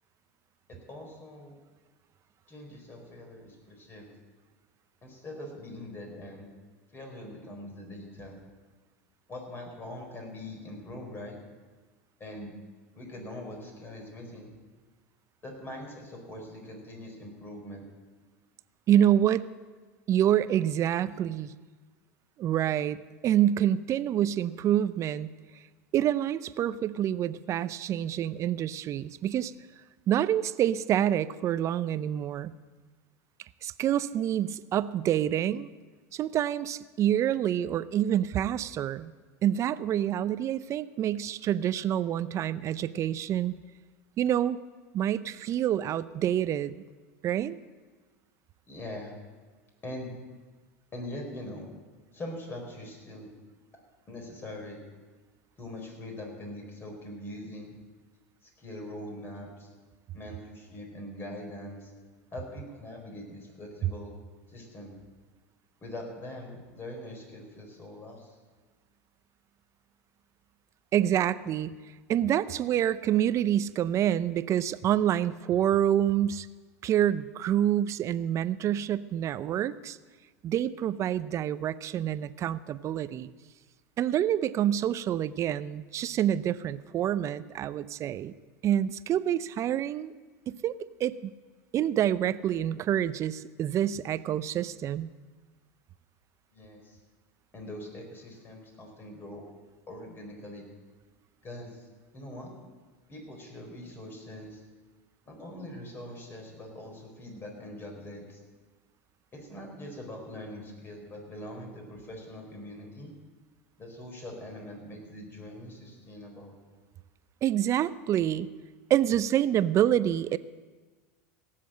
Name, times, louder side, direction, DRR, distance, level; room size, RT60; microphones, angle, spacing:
voice 1, 0.7-1.5 2.5-4.1 5.0-6.5 6.9-8.4 9.3-11.4 12.2-12.5 12.9-14.5 15.4-17.8 48.7-49.2 49.8-50.2 50.9-51.7 52.1-53.3 54.1-54.8 55.6-57.7 58.4-59.7 60.1-61.9 62.3-64.1 64.5-65.0 65.8-68.3 96.5-97.0 97.5-99.5 99.9-100.7 101.4-101.9 102.1-102.5 103.1-104.6 105.2-108.4 109.3-113.1 113.8-116.5, left 1 dB, 30° left, 2 dB, 4.5 m, -42 dB
voice 2, 18.9-19.5 20.1-21.5 22.4-25.3 25.9-29.5 30.1-32.5 33.6-35.7 36.1-39.1 39.4-43.5 44.2-44.6 44.9-46.7 47.2-47.6 70.9-71.7 72.1-76.5 76.8-80.0 80.4-83.3 84.0-88.3 88.6-90.1 90.5-91.3 91.7-95.1 117.4-118.5 118.9-120.4, right 11 dB, 40° right, 16 dB, 0.5 m, -27 dB
17.0 x 7.5 x 7.6 m, 1.4 s
hypercardioid pair, 100°, 8 cm